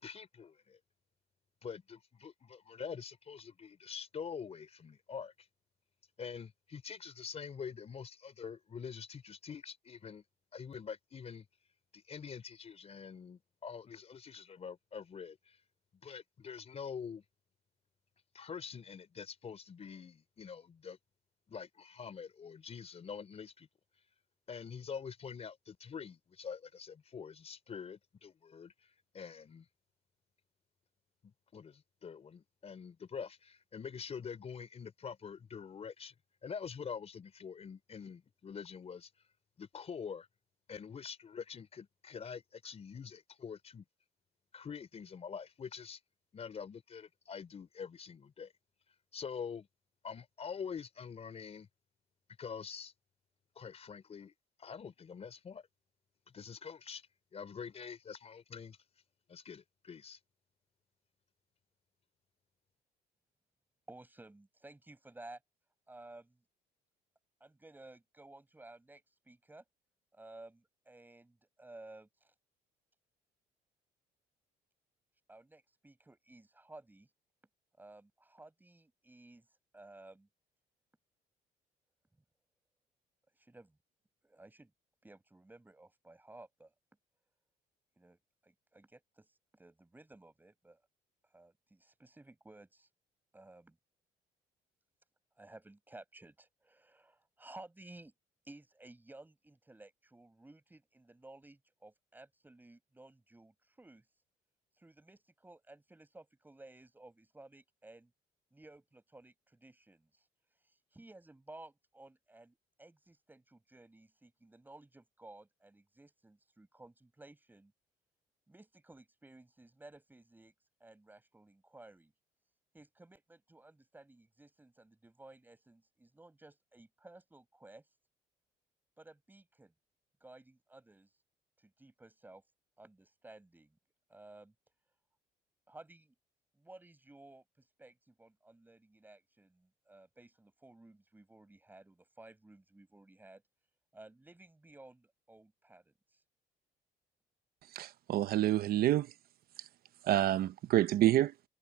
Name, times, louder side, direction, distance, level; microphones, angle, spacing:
voice 1, 0.0-0.8 1.6-5.5 6.2-10.2 10.5-11.5 11.9-15.6 16.0-17.2 18.3-21.0 21.5-23.7 24.5-29.7 31.2-36.1 36.4-39.1 39.6-40.3 40.7-43.8 44.5-46.0 46.3-48.5 49.1-49.7 50.0-51.7 52.4-52.9 53.5-54.3 54.6-55.7 56.3-57.1 57.3-58.8 59.3-60.2, left 6 dB, 40° left, 4.9 m, -45 dB
voice 2, 63.9-65.4 65.9-66.4 67.4-69.6 70.1-72.3 75.3-77.1 77.8-79.5 79.7-80.3 83.3-83.8 84.2-84.7 85.0-86.7 88.0-90.8 91.3-92.9 93.3-93.8 95.4-98.1 98.4-104.1 104.8-108.1 108.5-110.3 110.6-117.7 118.5-120.5 120.8-122.1 122.7-127.9 129.0-129.7 130.2-131.1 131.6-132.4 132.8-133.8 134.1-134.5 135.7-136.1 136.5-143.4 143.9-146.2, right 2 dB, 10° right, 7.0 m, -56 dB
voice 3, 147.8-149.1 150.1-151.3, right 13 dB, 65° right, 0.8 m, -28 dB
cardioid pair, 110°, 17 cm